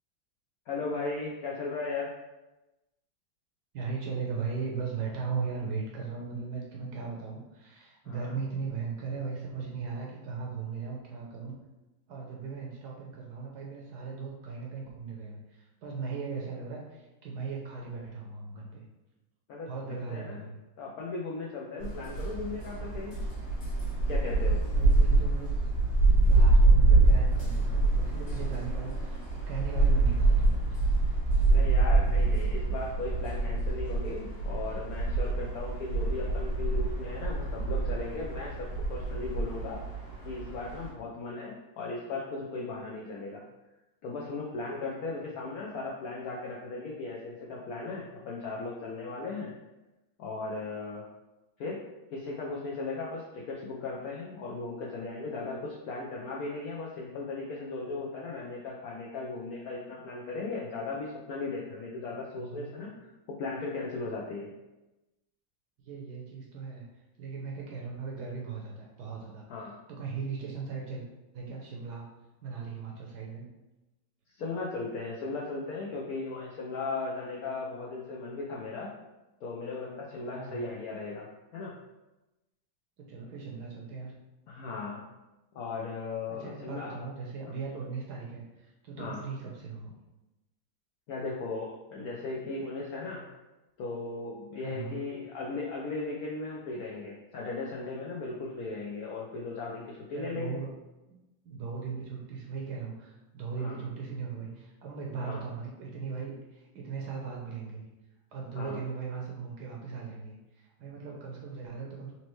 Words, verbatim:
Hello भाई, क्या चल रहा है यार। यहाँ ही चलेगा भाई, बस बैठा हूँ यार, वेट कर रहा हूँ। मतलब मैं तुम्हें क्या बताऊँ। हाँ। गर्मी इतनी भयंकर है भाई, समझ नहीं आ रहा कि कहाँ घूमने जाऊँ, क्या करूँ। और जब भी मैं इंस्टा ओपन कर रहा हूँ ना भाई, मेरे सारे दोस्त कहीं ना कहीं घूमने गए हुए हैं। बस मैं ही ऐसा लग रहा है कि मैं ही एक खाली बैठा हुआ हूँ घर पे। यार ऐसा बहुत बेकार चलते हैं लग ना। रहा है भाई। तो अपन भी घूमने चलते हैं ना, प्लान करो घूमने का अपन कहीं। क्या कहते हो। भाई वही तो मतलब, लास्ट मोमेंट पे प्लान करना पड़ा देखो, इसलिए मुझे जाने का कहने का भी मन नहीं कर रहा तुम्हें। नहीं यार, नहीं नहीं, इस बार कोई प्लान कैंसिल नहीं होगी। और मैं श्योर करता हूँ कि जो भी अपन के ग्रुप में है ना, वो सब लोग चलेंगे। मैं सबको पर्सनली बोलूंगा कि इस बार ना बहुत मन है, और इस बार कुछ कोई बहाना नहीं चलेगा। तो बस हम लोग प्लान करते हैं, उनके सामने सारा प्लान जाके रख देंगे कि ऐसे ऐसे का प्लान है, अपन चार लोग चलने वाले हैं। और अ, फिर किसी का कुछ नहीं चलेगा, बस टिकट्स बुक करते हैं और घूम के चले आएंगे। ज्यादा कुछ प्लान करना भी नहीं है, बस सिंपल तरीके से जो जो होता है ना, रहने का, खाने का, घूमने का, इतना प्लान करेंगे। ज्यादा भी सपना नहीं देखना, नहीं तो ज्यादा सोचने से ना वो प्लान फिर कैंसिल हो जाती है। ये ये चीज तो है। लेकिन मैं क्या कह रहा हूँ ना, अभी गर्मी बहुत ज्यादा है, बहुत ज्यादा। हाँ। तो कहीं हिल स्टेशन साइड चले क्या, शिमला मनाली हिमाचल साइड में। शिमला चलते हैं, शिमला चलते हैं, क्योंकि वहाँ शिमला जाने का बहुत दिन से मन भी था मेरा। तो मेरे को लगता है शिमला हाँ सही हाँ। आइडिया रहेगा, है ना। तो चलो फिर शिमला चलते हैं यार। हाँ। और अच्छा अ, एक बात शिमला। बताओ, जैसे हाँ। अभी आज उन्नीस तारीख है, तो तुम हाँ। फ्री कब से हो। या देखो, जैसे कि उन्नीस है ना, तो यह हाँ है हाँ। कि अगले अगले वीकेंड में हम फ्री रहेंगे। सैटरडे संडे में ना बिल्कुल फ्री रहेंगे, और फिर दो चार दिन की छुट्टी यार ले लेंगे। दो दो दिन की छुट्टी से वही कह रहा हूँ। दो दिन की हाँ। छुट्टी से नहीं होगा भाई। अब एक बात हाँ। बताओ, मतलब इतनी भाई, इतने साल बाद मिलेंगे और दो दिन हाँ। में भाई वहां से घूम के वापस आ जाएंगे। भाई मतलब कम से कम जा रहे हो तो कम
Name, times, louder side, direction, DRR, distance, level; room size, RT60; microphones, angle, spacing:
voice 1, 0.7-2.1 8.1-8.4 19.5-20.4 20.8-23.2 24.1-24.6 31.5-39.8 40.2-43.4 44.0-49.5 50.2-51.0 51.6-51.8 52.1-63.1 63.4-64.5 69.5-69.8 74.4-78.9 79.4-81.7 84.5-85.0 85.5-87.0 89.0-89.2 91.1-93.2 93.8-100.6 103.6-103.8 105.2-105.4 108.5-108.8, left 3 dB, 80° left, -3 dB, 0.8 m, -37 dB
voice 2, 3.7-11.5 12.1-18.8 19.7-20.6 24.7-25.8 26.3-31.4 62.4-62.7 65.8-66.9 67.2-69.4 69.9-71.0 71.3-72.1 72.4-73.4 80.3-80.7 83.0-84.1 86.3-89.9 94.6-95.0 100.1-100.7 101.1-101.2 101.4-107.9 108.3-112.1, right 5 dB, 65° right, -2 dB, 1.1 m, -38 dB
outside near motorway wind flagpoles, 21.8-40.9, right 2 dB, 35° left, 1.5 m, -26 dB
4.2 x 2.9 x 3.0 m, 1.0 s
omnidirectional pair, 2.1 m